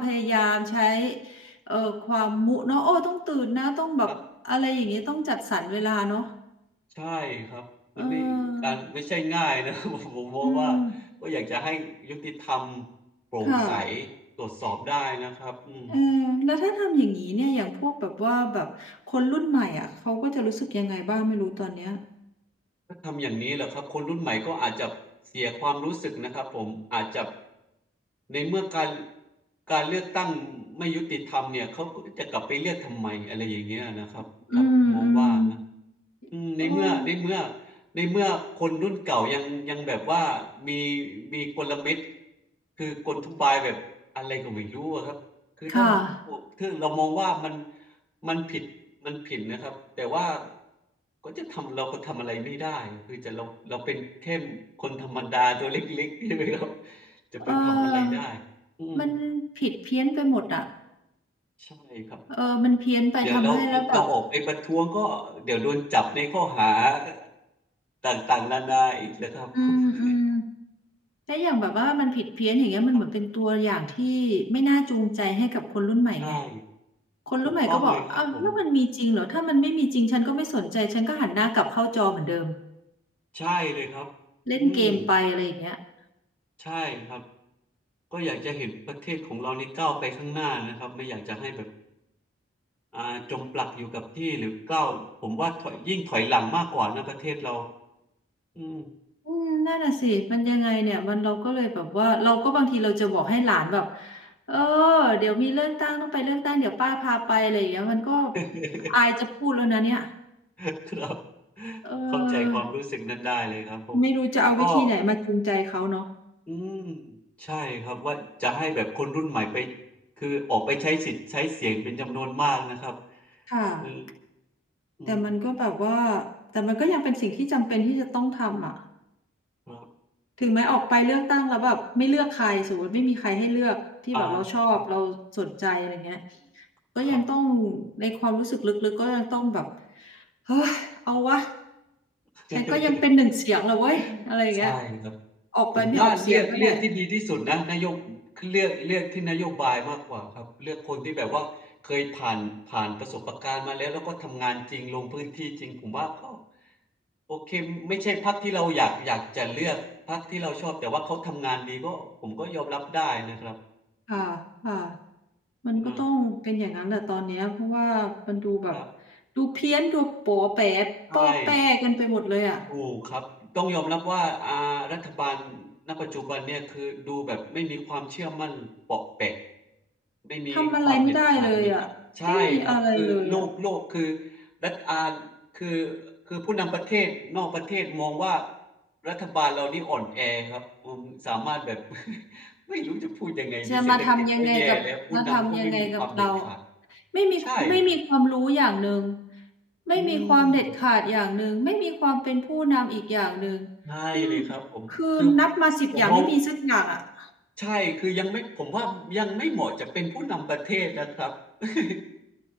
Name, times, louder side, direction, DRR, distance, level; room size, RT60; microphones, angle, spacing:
voice 1, 0.0-4.2 4.4-6.3 8.0-8.8 10.4-10.9 13.4-13.8 15.9-22.1 34.5-35.5 36.6-37.1 45.7-46.1 57.4-58.2 58.9-60.7 62.3-64.0 69.5-70.5 71.3-76.4 77.3-82.5 84.5-85.8 99.3-108.3 108.9-110.1 111.8-112.6 113.9-116.1 123.5-123.9 125.1-128.7 130.4-136.2 136.9-139.7 140.0-140.2 140.5-141.5 142.5-144.8 145.5-146.7 164.1-165.0 165.6-168.8 169.4-172.6 180.5-181.9 182.3-183.4 193.7-194.8 195.1-196.5 196.9-199.3 199.9-203.7 204.1-204.5 204.9-207.3, equal, 90° left, 3 dB, 1.0 m, -24 dB
voice 2, 6.9-7.6 8.0-10.8 11.2-12.8 13.3-14.1 14.4-16.0 23.0-24.9 25.3-27.3 28.3-29.0 29.7-31.9 32.2-34.2 34.8-35.5 36.3-37.5 37.9-42.0 42.8-43.8 44.1-45.1 45.6-46.0 46.3-47.6 48.2-48.6 49.0-50.5 51.2-58.4 58.8-59.1 61.6-62.2 63.2-67.3 68.0-69.5 70.0-70.1 72.9-73.0 76.2-76.6 77.4-78.0 78.3-78.5 83.3-84.1 84.5-85.1 86.6-87.2 88.1-88.7 89.0-91.6 92.9-97.6 98.5-98.9 108.3-108.9 110.6-111.2 111.6-111.8 112.1-114.0 114.6-114.9 116.5-119.7 120.2-122.9 123.8-124.1 125.0-125.3 129.7-129.8 134.1-134.4 134.7-134.8 137.1-137.2 142.5-142.8 143.9-144.2 144.6-145.1 145.8-156.4 157.3-159.8 160.1-163.5 165.7-166.0 168.7-168.8 171.1-171.5 172.7-173.2 173.5-179.3 180.2-181.7 182.2-185.2 185.5-188.4 189.0-193.9 194.4-196.6 197.4-197.8 199.9-200.7 203.8-205.3 205.9-206.3 207.6-211.3 211.6-211.9, equal, 5° left, -4 dB, 2.9 m, -29 dB
27.5 x 13.5 x 2.4 m, 0.89 s
head